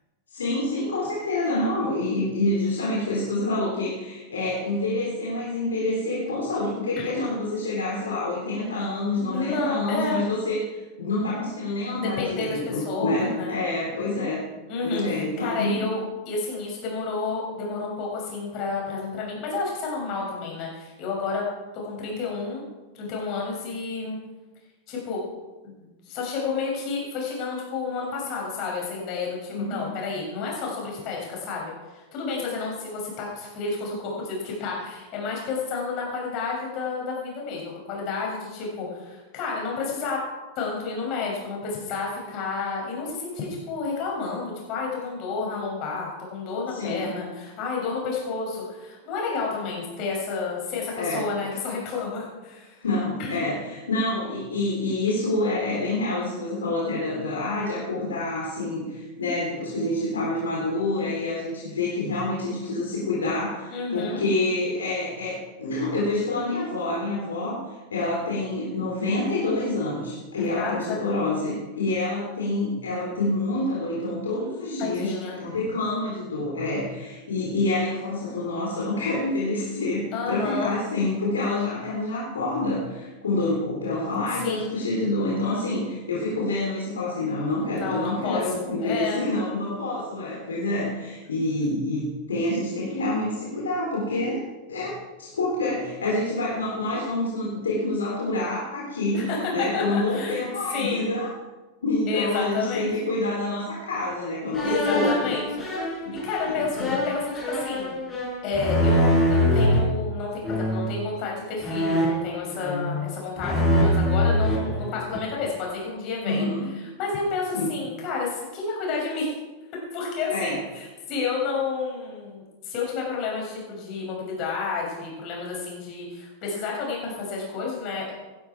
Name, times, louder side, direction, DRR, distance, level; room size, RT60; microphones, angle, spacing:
voice 1, 0.3-14.4 14.8-15.8 29.5-29.9 46.7-47.1 50.9-51.3 52.8-94.4 94.7-99.2 99.5-101.3 101.8-105.4 106.0-106.2 106.4-107.0 116.2-116.7 117.5-117.7 120.3-120.6, left 2 dB, 70° left, -5 dB, 3.7 m, -27 dB
voice 2, 7.0-7.3 9.3-10.2 12.2-13.5 14.7-16.0 16.3-21.4 21.7-22.6 22.9-24.2 24.9-25.2 25.6-31.7 32.1-40.2 40.6-52.8 53.2-53.6 63.7-64.2 70.4-71.0 74.8-75.4 80.1-80.8 84.4-84.7 87.8-88.4 88.8-89.2 99.1-100.4 100.7-101.1 102.1-102.9 104.6-105.5 105.8-107.9 108.4-116.5 117.0-119.3 119.9-128.1, left 4 dB, 40° left, -2 dB, 6.3 m, -30 dB
sound 1, 104.5-109.8 110.4-111.0 111.6-113.1 113.4-115.4, equal, 15° left, 5.3 m, -24 dB
17.5 x 12.0 x 4.8 m, 1.1 s
figure-of-eight pair, 90°, 0 cm